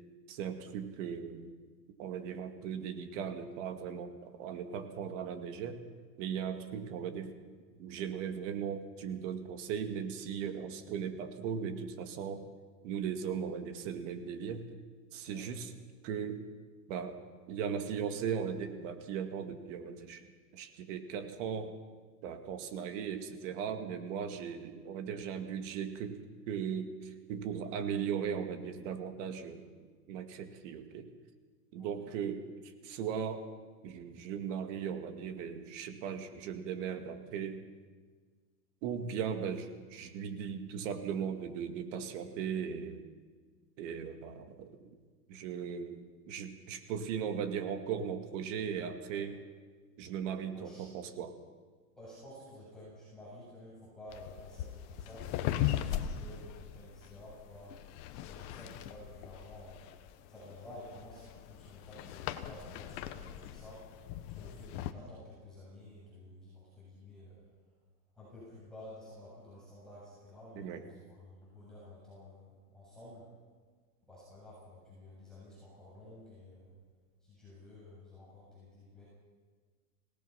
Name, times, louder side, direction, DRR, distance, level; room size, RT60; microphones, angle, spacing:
voice 1, 0.3-1.5 2.0-5.8 6.2-7.3 7.8-12.4 12.8-14.7 15.1-15.7 16.0-16.4 16.9-17.2 17.5-20.3 20.5-21.7 22.2-26.2 26.5-31.1 31.7-33.5 33.8-37.6 38.8-43.0 43.8-44.7 45.3-49.3 50.0-51.3 70.6-70.8, right 7 dB, 50° right, 7 dB, 2.2 m, -38 dB
voice 2, 31.8-32.1 49.1-49.3 50.5-50.9 51.9-55.3 55.6-59.9 60.3-63.9 64.3-67.4 68.1-73.3 74.1-76.7 77.2-79.1, left 1 dB, ahead, -9 dB, 7.4 m, -52 dB
Bed creaking noises, 54.1-64.9, left 11 dB, 35° left, 1.2 m, -39 dB
26.5 x 18.5 x 5.8 m, 1.5 s
supercardioid pair, 155°, 50 cm